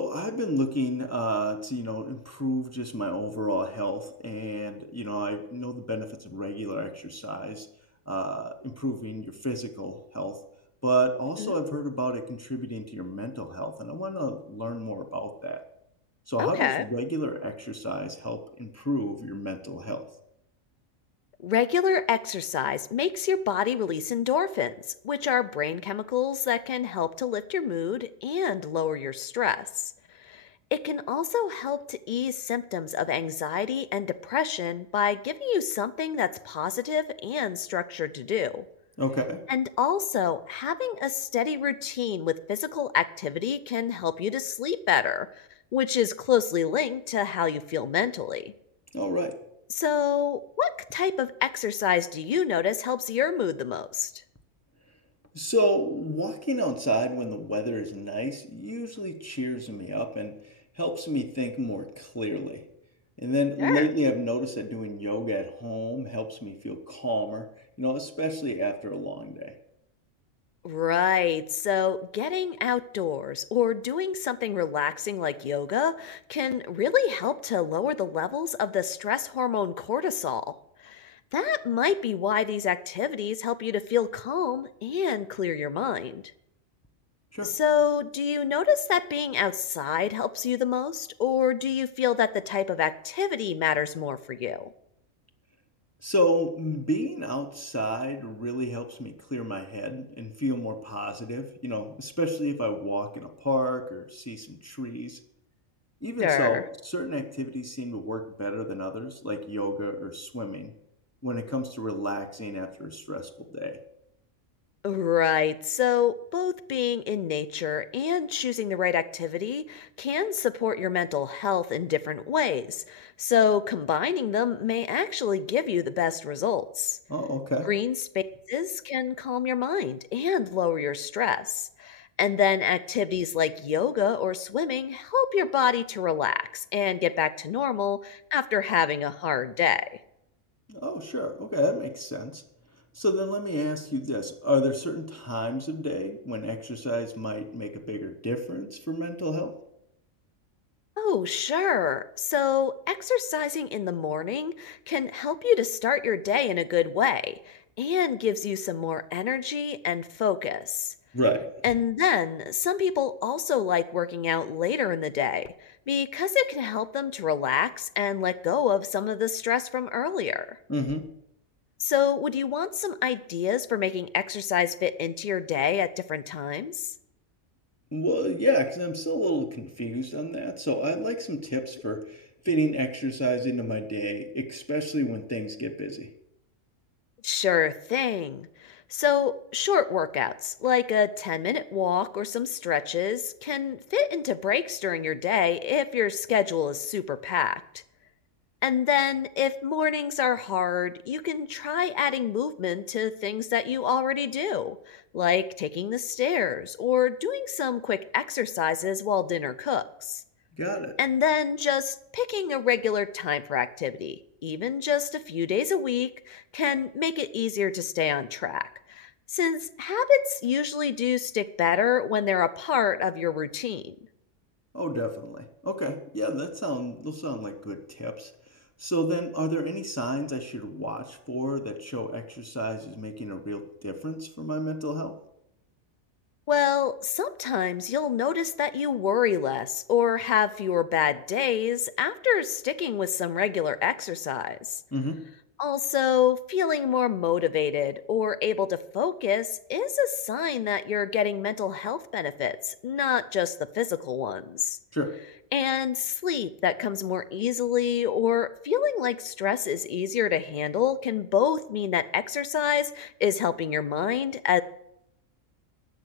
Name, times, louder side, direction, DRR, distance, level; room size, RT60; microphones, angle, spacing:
voice 1, 0.0-7.7 8.1-10.4 10.8-15.6 16.3-20.0 39.0-39.4 48.9-49.4 55.3-60.3 60.8-62.6 63.2-67.5 67.8-69.5 87.3-87.5 96.0-105.2 106.0-110.7 111.2-113.8 127.1-127.7 140.7-142.4 142.9-149.5 161.1-161.5 170.7-171.1 177.9-186.1 210.6-211.0 224.7-228.3 228.8-235.2 244.9-245.2 254.9-255.2, equal, 15° left, 3 dB, 0.7 m, -30 dB
voice 2, 16.4-16.8 21.4-24.7 25.0-29.7 30.3-38.7 39.5-45.3 45.7-48.4 49.7-54.1 63.6-63.9 70.6-80.4 80.8-86.2 87.4-94.7 106.2-106.6 114.8-127.0 127.7-128.2 128.5-139.9 151.0-160.9 161.6-165.5 165.9-170.6 171.8-176.9 187.2-197.6 198.6-210.2 211.0-223.9 236.5-244.6 245.6-254.8 255.5-264.6, left 9 dB, 65° left, 12 dB, 0.4 m, -27 dB
12.5 x 6.6 x 7.8 m, 0.79 s
omnidirectional pair, 1.4 m